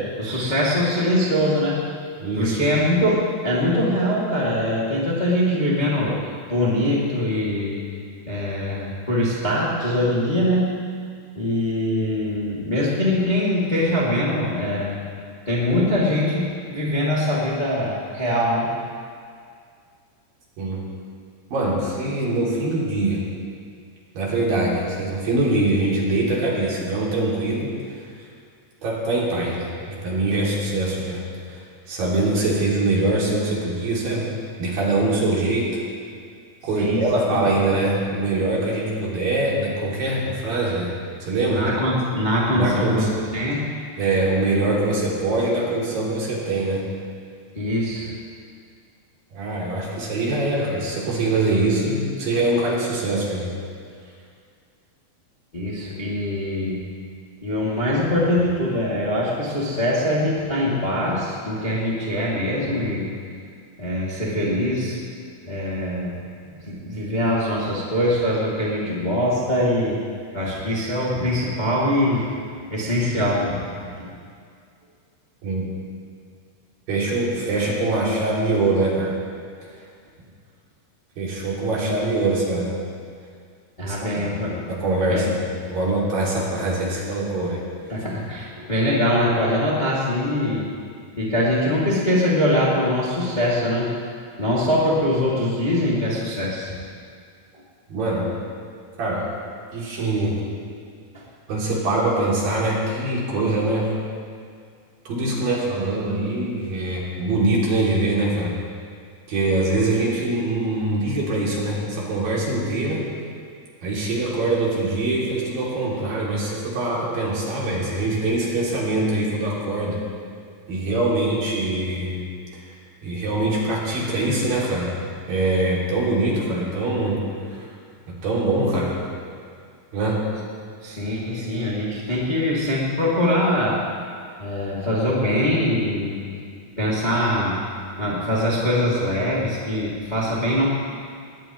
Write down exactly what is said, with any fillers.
O sucesso é silencioso, né? Porque é Isso. muito é muito real, cara. Tem tanta gente vivendo bonito e é, por status hoje em dia, né? E mesmo que ninguém esteja vendo, é, tem muita gente vivendo essa vida real, né? Sim. Mano, se no fim do dia, na verdade, se no fim do dia a gente deita a cabeça e dorme tranquilo, tá, tá em paz, né? Pra mim já é sucesso já. Sabendo que você fez o melhor seu que você podia, sabe? De cada um do seu jeito. Sim, Cortella sim. fala ainda, né? O melhor que a gente puder, né? Qualquer frase, né? Você lembra? Na, con- na Na condição que você condição. tem, É, o melhor que você pode na condição que você tem, né? isso. Ah, eu acho que isso aí já era, cara. Se você conseguir fazer isso, você já é um cara de sucesso, cara. Isso, e, e o mais importante de tudo, é, eu acho que sucesso é a gente estar em paz com o que a gente é mesmo e é, ser feliz, é, vi- viver as nossas coisas, fazer o que a gente gosta e eu acho que isso é o principal e essencial, cara. Hum. Fecha, fecha com uma chave de ouro, né, cara? Fechou com uma chave de ouro essa, Ah, essa, bem, a conversa. é, Vou anotar essa frase aí, senão eu vou, velho. bem legal, né? Pode anotar assim e, e que a gente nunca esqueça de olhar para o nosso sucesso, né? Não só para o que os outros dizem que é sucesso. Mano, cara, que fim. Quando você para pra pensar, né? Que coisa, né? Tudo isso que nós falando aí é bonito, né, de ver, né, cara? Porque às vezes a gente não, não liga pra isso, né? Essa conversa inteira, aí chega, acorda no outro dia e faz tudo ao contrário. Mas se você for parar pra pensar, velho, se a gente tem esse pensamento aí quando acorda e realmente, e realmente pratica isso, né, cara? É tão bonito, cara, é tão, é tão bom, cara, né? Sim, sim, a gente tem que sempre procurar é, fazer o bem e pensar, ah, fazer as coisas leves, que faça bem não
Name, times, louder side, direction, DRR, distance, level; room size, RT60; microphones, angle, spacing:
voice 1, 0.0-1.8 2.3-6.2 6.5-7.8 8.3-10.8 11.3-15.0 15.4-18.7 36.7-37.0 37.3-37.4 41.5-43.1 43.3-43.7 47.5-48.1 55.5-56.8 57.4-63.1 63.8-65.0 65.4-66.2 66.6-70.0 70.3-72.3 72.7-74.1 83.8-84.6 85.1-85.3 87.9-90.7 91.2-93.9 94.4-96.7 101.1-101.2 130.8-133.8 134.4-136.2 136.7-137.6 138.0-140.6, left 1 dB, 20° left, -6 dB, 1.1 m, -23 dB
voice 2, 2.2-2.6 20.6-20.9 21.5-23.3 24.2-28.2 28.8-34.3 34.6-35.8 36.6-40.9 41.2-41.6 42.5-43.1 44.0-46.9 49.3-53.6 75.4-75.7 76.9-79.1 81.2-82.8 83.8-84.4 84.7-87.6 97.9-98.3 99.0-99.3 99.7-100.4 101.5-103.9 105.1-108.6 109.3-113.1 113.8-120.0 120.7-122.3 123.0-125.0 125.3-127.2 127.5-127.7 128.1-128.9 129.9-130.2, right 2 dB, 50° right, -5 dB, 4.3 m, -23 dB
20.5 x 19.0 x 3.2 m, 2.2 s
omnidirectional pair, 5.6 m